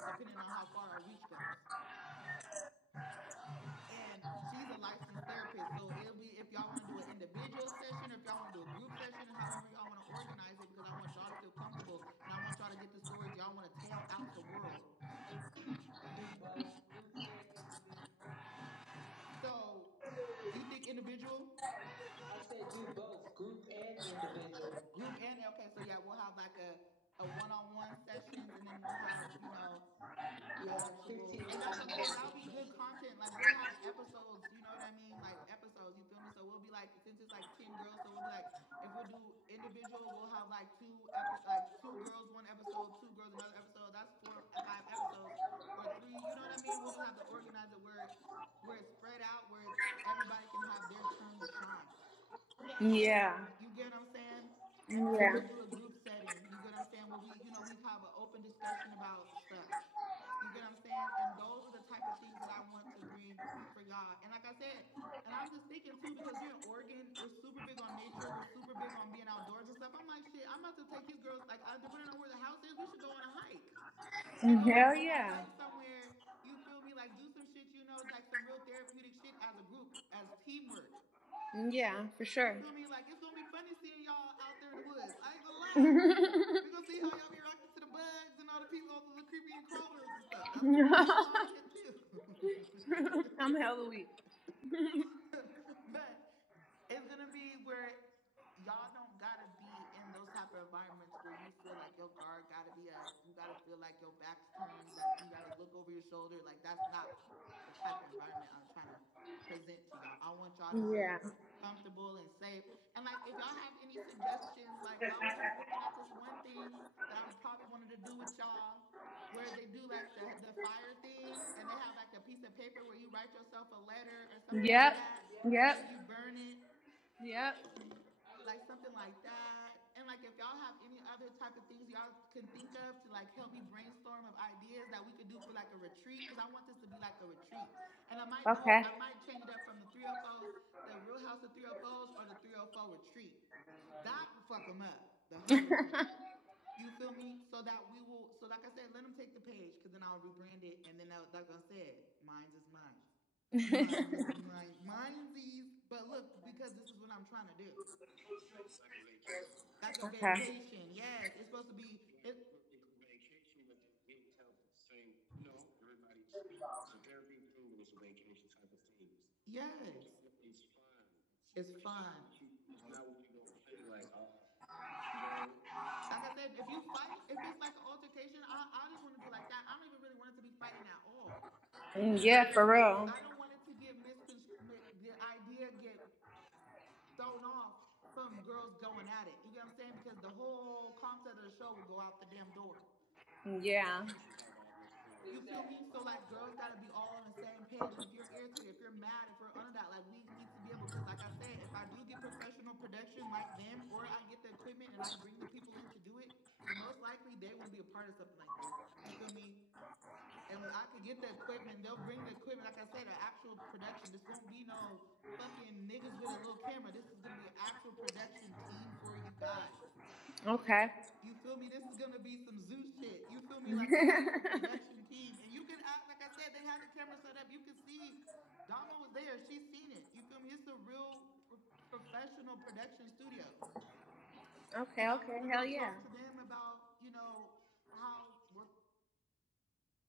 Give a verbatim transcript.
depending on how far our reach goes. And she's a licensed therapist, so it'll be if y'all want to do an individual session or if y'all want to do a group session, however y'all want to organize it, because I want y'all to feel comfortable and I want y'all to get the stories y'all want to tell out the world. So, you think individual? I said do both, group and individual. Group and, okay, so yeah, we'll have like a a one-on-one session, and then we'll have, you know, yeah, fifteen. And that's okay. That'll be good content. Like we'll have episodes, you know what I mean? Like episodes, you feel me? So we'll be like, since it's like ten girls, so we'll be like, if we do individual, we'll have like two, epi like two girls one episode, two girls another episode. That's four, five episodes, or three. You know what I mean? We'll have to organize it where, where it's spread out, where it's, everybody can have their turn to shine. Yeah. You get what I'm saying? Yeah. We'll do a group setting, you get what I'm saying? Where we, you know, we have an open discussion about stuff. You get what I'm saying? And those are the type of things that I want to bring for y'all. And like I said, and I'm just thinking too, because here in Oregon, we're super big on nature, we're super big on being outdoors and stuff. I'm like, shit, I'm about to take these girls, like, depending on where the house is, we should go on a hike. You know, hell yeah. Like somewhere, you feel me? Like, do some shit, you know, like some real therapeutic shit as a group, as teamwork. Yeah, for sure. You feel me? Like, it's gonna be funny seeing y'all out there in the woods. I ain't gonna lie. We're gonna see how y'all be rocking to the bugs and all the people, all the creepy and crawlers and stuff. That's what I'm hella weak. But it's gonna be where y'all don't gotta be in those type of environments where you feel like your guard gotta be up. You gotta feel like your back's turned, that you gotta look over your shoulder. Like, that's not the type of environment I'm trying to present to y'all. I want y'all to yeah. be comfortable and safe. And like, if y'all have any suggestions, like, I was just looking at this one thing that I probably wanted to do with y'all, where they do like the, the fire thing, and they have like a piece of paper where you write yourself a letter or something yep. like that. Yep. And you burn it. Yep. Like something like that. And like, if y'all have any other type of things y'all can think of to like help me brainstorm of ideas that we could do for like a retreat, because I want this to be like a retreat. And I might okay. I might change it up from the three oh four, the Real House of three oh fours, or the three oh four retreat. That will fuck them up. The you feel me? So that we will, so like I said, let them take the page, because then I'll rebrand it, and then like I said, mine's is mine. Mine, mine, these, but look, because this is what I'm trying to do. That's a okay. vacation. Yes, it's supposed to be. It, vacation, but they didn't tell saying no. Everybody, so therapy thing was a vacation type of thing. Yes, it's fun. It's fun. It's not what you don't play like. Uh, Like I said, if you fight, if it's like an altercation, I, I just want to do like that. I don't even really want it to be fighting at all. Yeah, for real. I don't want it to get misconstrued, the idea get thrown off from girls going at it. You get what I'm saying? Because the whole concept of the show will go out the damn door. Yeah. You feel me? So like, girls gotta be all on the same page. If you're irritated, if you're mad, if we're under that, like, we need to be able to, like I said, if I do get professional production like them, or I get the equipment and I bring the people in to do it, most likely they will be a part of something like this. You feel me? And when I could get the equipment, they'll bring the equipment, like I said, an actual production. This won't be no fucking niggas with a little camera. This is gonna be an actual production team for you guys. Okay. You feel me? This is gonna be some Zeus shit. You feel me? Like a production team. And you can act, like I said, they had the camera set up. You can see Dama was there. She's seen it. You feel me? It's a real professional production studio. Okay, okay. Hell yeah. Talk to them about, you know, how, what,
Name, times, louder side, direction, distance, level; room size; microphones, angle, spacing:
voice 1, 0.0-1.4 3.9-12.0 12.3-14.8 19.4-19.9 20.5-21.4 24.9-26.8 27.2-29.8 30.7-38.4 38.8-45.3 45.8-48.1 48.6-49.8 50.0-51.9 53.6-54.5 54.9-59.8 60.4-63.4 63.8-64.9 65.2-73.6 74.5-76.1 76.4-80.9 82.4-85.9 86.6-93.0 93.4-93.5 95.3-96.4 96.9-98.0 98.6-107.1 107.8-109.0 109.5-111.1 111.6-116.8 117.1-118.8 119.3-125.2 125.6-126.6 128.4-140.5 140.9-143.3 143.9-145.0 145.3-146.0 146.8-153.0 153.7-157.9 158.5-169.1 169.5-171.2 171.5-174.5 174.9-175.7 176.1-181.4 181.9-182.4 183.1-186.0 187.2-187.7 188.2-192.8 193.6-206.3 206.7-208.7 209.0-209.6 210.5-215.0 215.4-219.8 221.2-228.2 228.7-231.6 231.9-233.6 234.3-234.4 234.7-237.5 237.9-238.7, right 3 dB, 80° right, 2.1 m, -50 dB
voice 2, 1.3-2.4 3.2-4.5 5.3-6.0 7.4-7.5 7.9-8.1 8.9-9.6 10.1-10.2 10.9-11.1 11.6-11.7 12.4-12.5 13.2-13.3 15.1-15.8 16.0-16.2 17.2-17.3 17.6-19.4 20.1-20.6 21.6-22.3 24.0-24.3 27.3-27.4 28.7-29.3 30.0-30.8 31.7-32.2 33.4-33.7 34.7-34.9 36.2-36.3 37.7-37.8 38.2-39.0 40.1-40.2 41.1-41.7 41.9-42.0 42.6-42.8 44.6-44.7 44.9-46.3 46.7-46.9 48.0-48.5 49.8-50.2 50.5-50.7 51.4-51.8 52.6-53.5 54.9-55.4 58.6-58.8 59.7-60.6 60.9-61.4 62.0-62.5 63.4-63.7 65.0-65.5 66.3-66.4 67.9-68.4 68.8-68.9 74.0-75.4 81.3-82.6 84.7-84.8 85.8-86.6 87.0-87.1 90.1-91.5 92.4-92.6 92.9-94.0 94.6-95.1 99.8-100.0 101.3-101.9 103.0-103.1 104.5-105.5 106.8-106.9 107.5-108.0 109.3-109.6 110.0-110.2 110.7-111.3 114.2-114.5 115.0-117.1 118.2-118.3 119.1-119.3 120.6-120.7 121.3-121.8 124.5-125.0 125.4-125.8 127.2-127.5 137.6-137.9 138.5-138.8 140.0-140.5 140.8-141.0 143.5-144.0 145.5-146.4 146.7-146.8 153.5-154.3 158.3-159.5 160.2-160.5 166.3-166.9 173.7-173.9 174.7-176.2 177.4-177.5 181.3-181.4 181.8-183.1 193.4-194.4 194.7-195.0 197.8-197.9 203.3-203.4 205.0-205.1 206.6-206.8 208.5-209.2 209.8-210.7 215.3-215.4 216.3-216.4 218.7-218.8 219.4-219.6 220.1-220.9 223.7-224.6 234.1-235.9, equal, 5° right, 0.8 m, -36 dB
voice 3, 15.2-18.3 22.3-24.9 29.7-32.9 44.2-44.7 48.3-49.0 50.2-50.4 50.9-51.3 51.8-52.4 53.0-53.1 54.2-54.6 54.9-55.4 56.8-56.9 59.0-59.1 61.4-61.5 63.6-63.9 64.6-65.2 66.2-66.3 68.4-68.5 73.7-74.2 74.5-74.8 75.1-75.8 98.5-98.6 109.4-109.5 125.3-125.9 127.3-128.0 128.2-128.5 129.0-129.2 163.7-163.8 165.4-165.5 195.2-195.9 206.5-206.6 233.8-234.0, right 1 dB, 30° right, 4.6 m, -54 dB
28.0 x 15.5 x 6.2 m
head